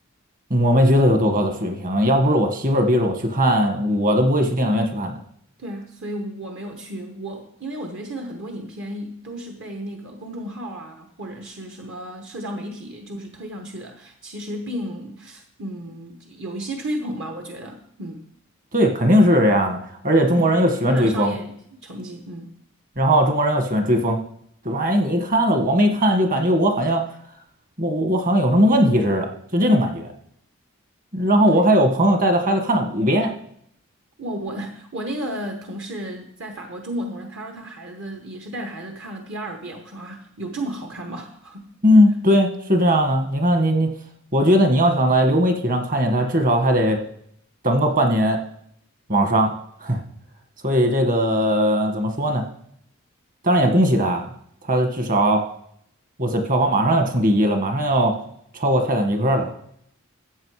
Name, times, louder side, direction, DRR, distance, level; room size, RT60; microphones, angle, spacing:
voice 1, 0.5-5.2 18.7-19.8 20.0-21.3 23.0-24.2 24.6-27.0 27.8-30.1 31.1-33.3 41.8-43.9 44.3-47.0 47.6-48.4 49.1-49.5 49.8-50.0 50.6-52.4 53.4-54.3 54.6-55.4 56.2-58.2 58.5-59.5, equal, 40° right, 5 dB, 1.4 m, -19 dB
voice 2, 5.6-18.3 20.3-20.6 20.8-22.5 31.5-31.6 34.2-41.7, right 1 dB, 55° right, 4 dB, 1.1 m, -33 dB
14.0 x 7.7 x 4.8 m, 0.69 s
head